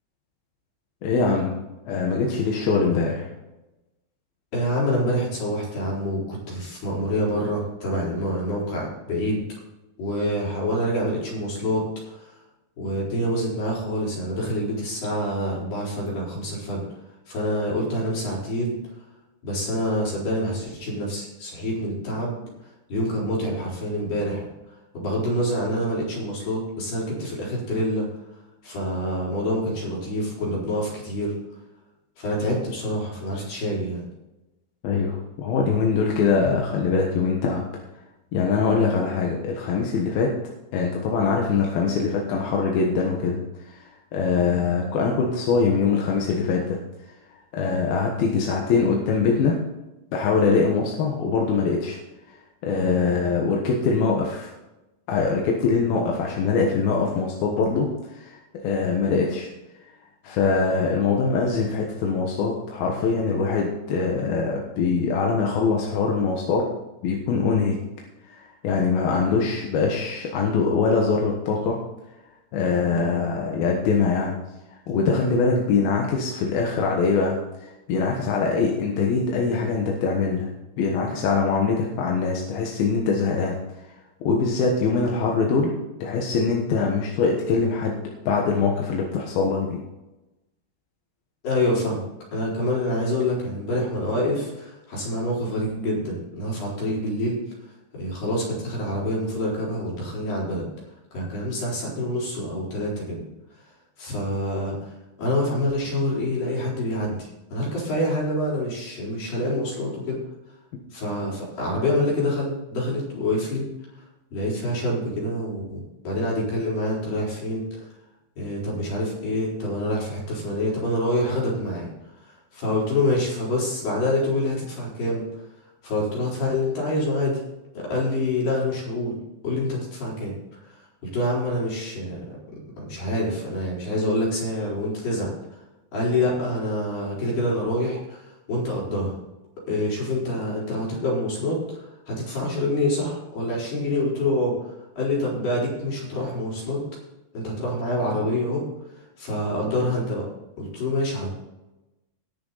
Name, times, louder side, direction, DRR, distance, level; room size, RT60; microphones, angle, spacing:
voice 1, 1.0-3.3 34.8-37.7 38.3-40.3 40.7-43.4 43.7-43.8 44.1-46.8 47.5-49.6 50.1-52.0 52.3-52.4 52.6-54.5 55.1-58.4 58.6-59.5 60.2-66.7 67.0-67.8 68.3-71.8 72.5-74.4 74.9-80.5 80.8-83.6 84.2-85.7 86.0-89.8, left 5 dB, 65° left, 0 dB, 2.7 m, -23 dB
voice 2, 4.5-9.4 10.0-12.3 12.8-16.8 17.3-18.8 19.4-22.4 22.9-24.5 24.9-28.1 28.6-31.3 32.2-34.1 91.4-92.1 92.3-97.4 97.9-100.6 101.1-103.2 104.0-104.9 105.2-110.2 110.9-113.7 114.3-117.9 118.4-121.9 122.5-125.2 125.8-127.4 127.7-129.2 129.4-132.4 132.8-135.3 135.9-138.2 138.5-139.2 139.7-144.6 145.0-146.8 147.3-148.7 149.2-150.2 150.6-151.3, left 1 dB, 50° left, -4 dB, 5.5 m, -26 dB
19.5 x 6.9 x 4.1 m, 0.99 s
omnidirectional pair, 5.5 m